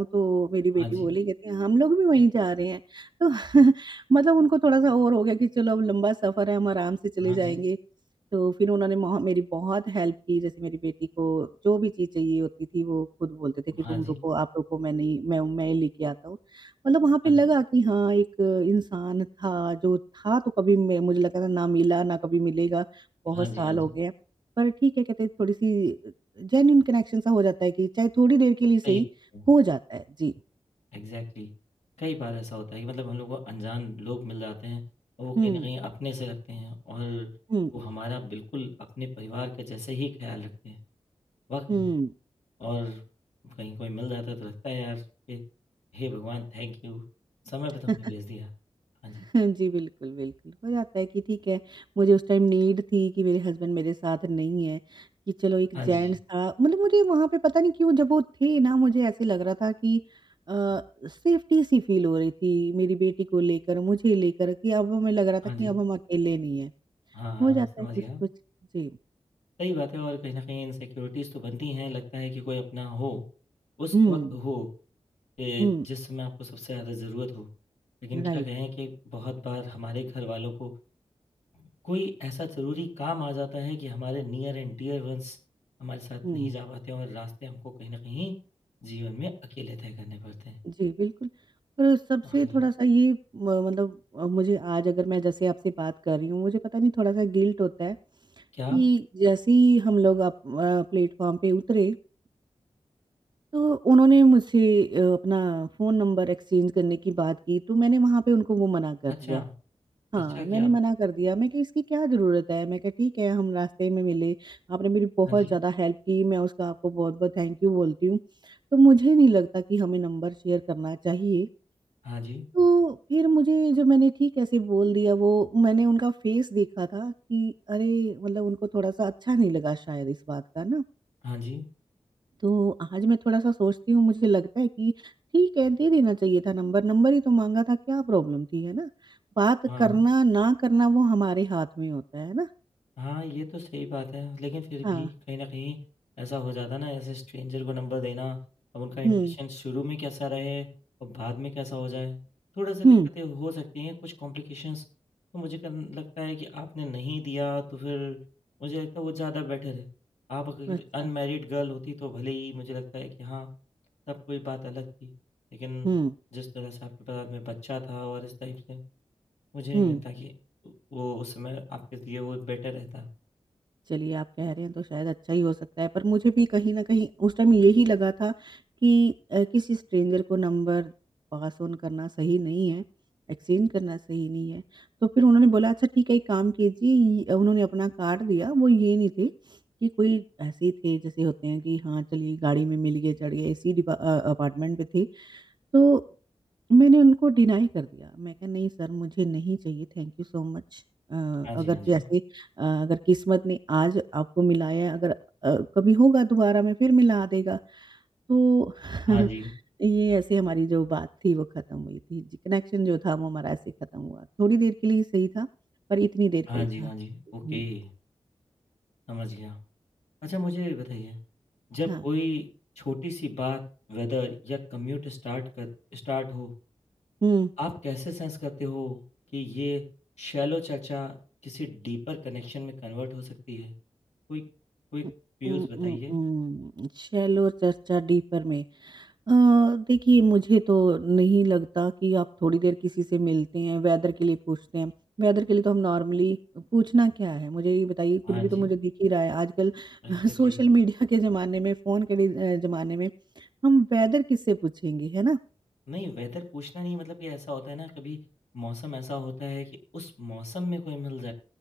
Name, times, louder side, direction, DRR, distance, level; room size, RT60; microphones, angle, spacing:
voice 1, 0.0-7.8 8.3-24.1 24.6-26.1 26.4-29.0 29.5-30.3 35.4-35.7 37.5-37.7 41.7-42.1 47.9-48.0 49.1-60.0 60.5-66.7 67.4-67.9 68.2-68.3 68.7-68.9 73.9-74.3 75.6-75.8 78.1-78.4 86.2-86.5 90.6-91.3 91.8-98.0 98.7-102.0 103.5-109.4 110.1-121.5 122.5-130.8 132.4-142.5 144.8-145.1 149.0-149.4 152.8-153.1 160.7-161.1 165.8-166.1 169.7-170.0 173.9-180.9 181.3-182.8 183.5-189.3 189.8-196.0 196.7-200.8 201.1-205.2 205.4-208.0 208.3-209.3 209.8-213.6 213.9-215.5 215.9-216.9 217.4-217.6 221.9-222.0 227.2-227.5 235.5-244.9 245.2-255.4, right 4 dB, 40° right, 5 dB, 0.5 m, -24 dB
voice 2, 0.8-1.1 7.2-7.6 13.7-14.2 17.2-17.3 23.3-23.9 28.8-29.0 29.3-29.4 30.9-31.5 32.0-34.8 35.2-37.3 37.7-40.8 41.5-41.9 42.6-43.0 43.4-45.4 45.9-47.0 47.4-48.5 49.0-49.2 55.7-56.1 65.4-65.7 67.1-68.2 69.6-73.2 73.8-74.7 75.4-77.5 78.0-80.7 81.5-85.4 85.8-88.3 88.8-90.6 92.4-92.6 98.5-98.8 109.2-109.5 110.2-110.7 115.3-115.6 122.0-122.4 131.2-131.6 139.7-140.0 143.0-145.8 146.2-148.4 148.7-150.7 151.0-152.2 152.5-152.9 153.2-154.8 155.3-158.2 158.6-159.9 160.3-163.5 164.1-165.1 165.5-165.9 166.3-168.8 169.5-170.3 170.6-173.1 201.4-202.0 209.1-209.5 216.5-217.9 219.1-219.6 220.2-221.2 221.7-222.5 222.8-223.6 223.9-226.5 227.6-229.0 229.3-229.8 230.2-231.1 231.4-233.7 234.3-234.4 234.9-235.0 235.4-236.2 248.3-248.7 250.0-250.2 250.4-250.6 255.9-258.2 258.5-261.3, left 3 dB, 85° left, 1 dB, 2.9 m, -34 dB
19.5 x 8.9 x 2.3 m, 0.39 s
wide cardioid pair, 65°, 11 cm